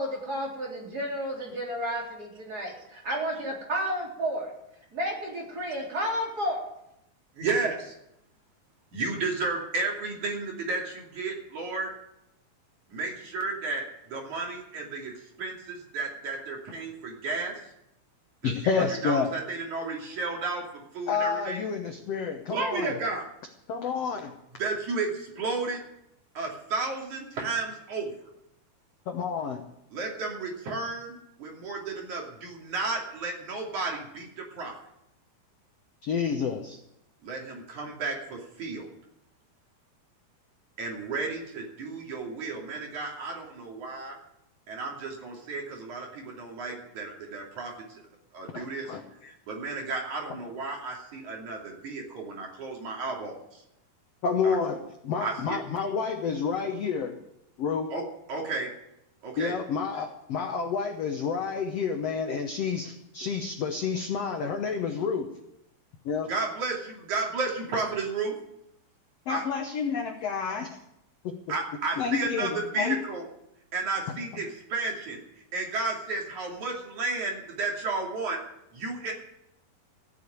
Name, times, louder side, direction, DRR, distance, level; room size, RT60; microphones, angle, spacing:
voice 1, 0.0-4.5 4.9-6.6, equal, 25° right, -2 dB, 3.9 m, -31 dB
voice 2, 7.4-7.9 8.9-11.9 12.9-13.8 14.1-17.6 18.7-20.7 20.9-21.6 22.5-23.2 24.6-25.8 26.4-28.1 29.9-34.7 37.2-38.9 40.8-44.2 44.7-47.9 48.3-49.0 49.5-53.6 54.4-54.6 55.2-55.6 57.9-58.0 58.3-58.7 59.2-59.6 66.3-68.4 69.3-69.5 71.5-73.2 73.7-75.2 75.5-78.4 78.7-79.1, right 3 dB, 50° right, -1 dB, 3.9 m, -33 dB
voice 3, 18.4-19.3 21.1-22.9 23.7-24.3 29.1-29.6 36.0-36.8 48.5-49.3 54.2-57.2 57.6-57.9 59.4-65.3 66.0-66.3 69.3-70.8 71.2-71.4 72.0-73.0, left 6 dB, 80° left, 4 dB, 1.4 m, -29 dB
15.5 x 8.4 x 9.4 m, 0.83 s
omnidirectional pair, 4.5 m